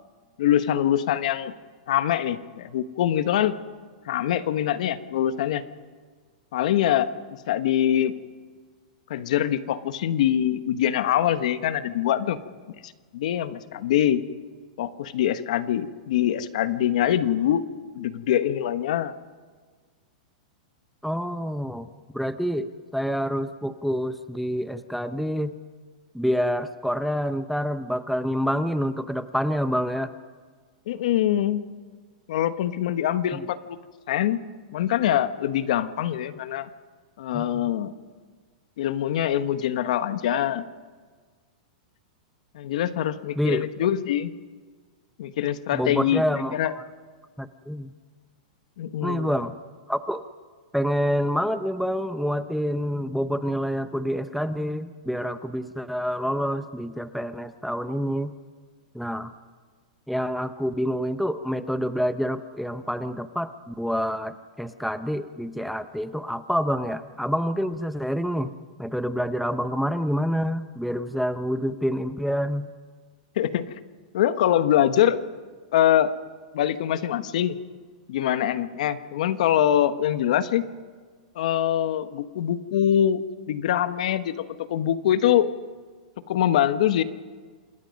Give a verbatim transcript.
lulusan-lulusan yang rame nih, kayak hukum gitu kan rame peminatnya ya lulusannya. Paling ya bisa dikejar, difokusin di ujian yang awal sih, kan ada dua tuh, S K D sama S K B. Fokus di S K D, di S K D-nya aja dulu, gede-gedein nilainya. Oh, berarti saya harus fokus di S K D biar skornya ntar bakal ngimbangin untuk kedepannya Bang ya. Mm-mm. Walaupun cuma diambil empat puluh persen, cuman kan ya lebih gampang gitu ya, karena uh, ilmunya ilmu general aja. Yang jelas harus mikirin itu juga sih, mikirin strategi. Kira-kira. Nih Bang, aku pengen banget nih Bang nguatin bobot nilai aku di S K D biar aku bisa lolos di C P N S tahun ini. Nah, yang aku bingung itu metode belajar yang paling tepat buat S K D di C A T itu apa Bang ya? Abang mungkin bisa sharing nih metode belajar Abang kemarin gimana biar bisa ngewujudin impian. Sebenarnya kalau belajar uh, balik ke masing-masing gimana enaknya. Cuman kalau yang jelas sih uh, buku-buku di Gramet, di toko-toko buku itu cukup membantu sih.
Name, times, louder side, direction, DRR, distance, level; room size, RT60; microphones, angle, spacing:
voice 1, 0.4-1.5 1.9-3.6 4.1-5.6 6.5-7.1 7.5-8.1 9.1-12.4 12.8-14.2 14.8-17.6 17.9-19.1 30.9-31.6 32.3-33.8 34.1-34.4 34.7-36.7 37.2-37.9 38.8-40.6 42.5-44.3 45.2-46.7 48.8-49.3 73.4-73.7 74.1-75.2 75.7-76.1 76.5-77.6 78.1-80.6 81.3-85.5 86.3-87.0, left 11 dB, 65° left, 11 dB, 1.2 m, -24 dB
voice 2, 21.0-21.9 22.1-25.6 26.1-30.1 33.3-33.4 37.3-37.7 43.4-43.7 45.7-46.8 47.4-47.9 49.0-49.5 49.9-50.2 50.7-58.4 58.9-59.3 60.1-68.5 68.8-72.7, equal, ahead, 11 dB, 0.7 m, -27 dB
27.5 x 20.5 x 5.4 m, 1.5 s
hypercardioid pair, 140°, 4 cm